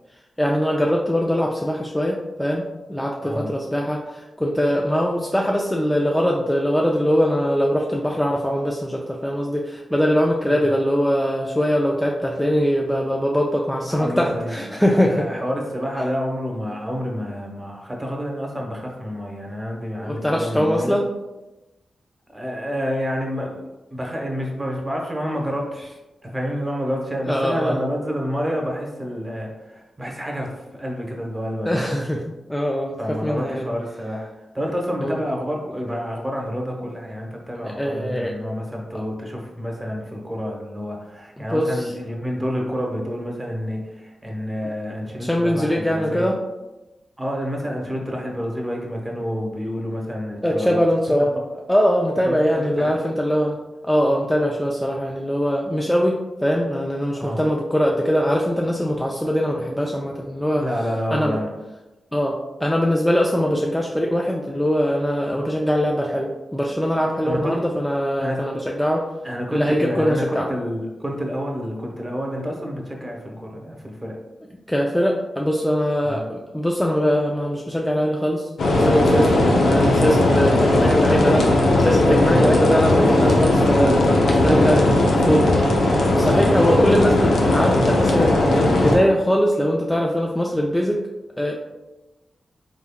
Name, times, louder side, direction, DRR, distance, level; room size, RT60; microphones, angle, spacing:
voice 1, 0.4-2.6 2.9-15.3 20.0-21.1 27.3-27.8 31.7-32.2 32.5-33.7 35.0-35.2 37.8-38.3 41.4-41.9 45.2-46.4 50.4-51.3 51.7-53.6 53.8-60.6 61.1-61.4 62.1-69.1 69.5-70.5 74.7-91.0 91.4-91.6, equal, 5° left, -1 dB, 0.4 m, -22 dB
voice 2, 3.2-3.6 10.5-10.6 13.9-21.0 22.3-23.6 23.9-31.9 33.0-34.3 34.5-46.3 47.2-50.8 52.2-53.1 57.1-57.4 60.6-61.5 67.2-67.6 68.2-68.4 69.2-74.2 76.0-76.3 80.2-81.0 82.2-82.5 84.4-84.9 86.2-86.5, equal, 15° right, 0 dB, 0.9 m, -28 dB
sound 1, 78.6-89.0, left 1 dB, 80° left, 0.6 m, -17 dB
3.5 x 3.5 x 2.2 m, 1.0 s
cardioid pair, 55°, 0 cm